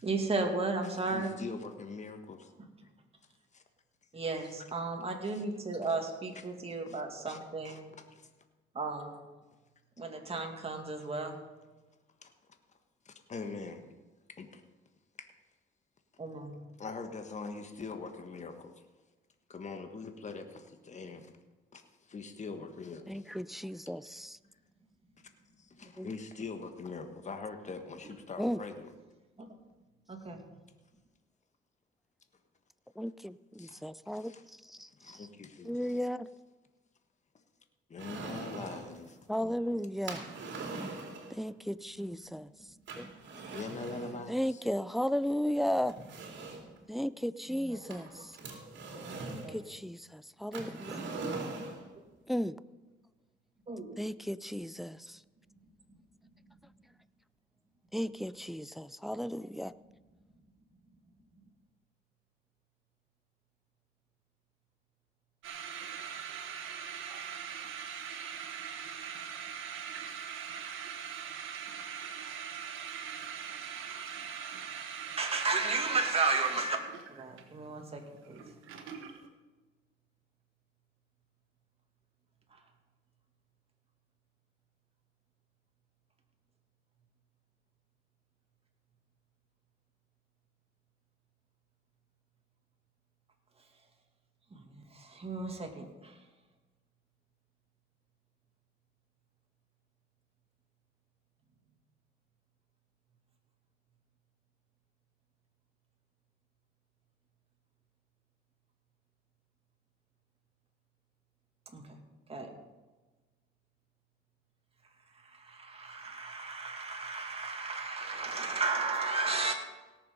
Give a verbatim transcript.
You said what? I'm You sorry. still working miracles. Yes. Um, I do need to uh speak with you about something. Um, when the time comes as well. Amen. Amen. I heard that song, He's Still Working Miracles. Come on, if we could play that for Sister Ann. He's still working miracles. Thank you, Jesus. He's still working miracles. I heard that when she started mm. praising. Okay. Thank you, Jesus. Thank you, Jesus. Hallelujah. Hallelujah. Thank you, Jesus. Thank you. Hallelujah. Thank you, Jesus. Thank you, Jesus. Hallelujah. Mm. Thank you, Jesus. Thank you, Jesus. Hallelujah. Give me one second, please. Give me one second. Okay, got it.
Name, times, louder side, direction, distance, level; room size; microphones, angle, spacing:
voice 1, 0.0-1.4 4.1-7.9 8.7-9.3 10.0-11.4 16.2-16.5 28.7-28.8 29.4-29.5 30.1-30.4 42.3-42.7 43.4-43.6 46.8-46.9 47.5-48.6 49.0-49.6 53.7-53.9 56.3-56.4 75.2-78.6 82.5-82.6 94.5-96.3 111.7-112.0 112.3-112.5 115.1-119.5, right 3 dB, 30° right, 2.3 m, -35 dB
voice 2, 1.1-2.5 3.5-3.6 6.9-7.0 7.3-7.4 7.6-7.8 8.1-8.3 12.2-12.3 13.0-13.9 14.3-14.6 15.2-15.3 16.8-18.8 19.5-21.3 21.7-23.3 25.6-28.9 33.6-33.8 34.1-34.4 35.0-36.0 37.9-39.6 43.5-44.6, left 4 dB, 35° left, 1.4 m, -43 dB
voice 3, 23.1-24.4 26.0-26.1 28.4-28.6 33.0-34.3 34.7-35.3 35.6-36.3 39.3-40.2 41.3-42.5 43.0-43.1 44.3-46.0 46.9-48.3 49.3-51.0 52.3-52.6 54.0-55.2 57.9-59.7, equal, ahead, 0.4 m, -35 dB
sound 1, 38.0-38.9 40.1-41.4 42.9-44.2 45.2-45.3 45.9-46.8 47.9-49.5 50.5-51.9, right 3 dB, 65° right, 2.7 m, -41 dB
sound 2, 65.4-79.3, right 7 dB, 85° right, 1.5 m, -41 dB
17.5 x 7.0 x 5.4 m
cardioid pair, 90°, 20 cm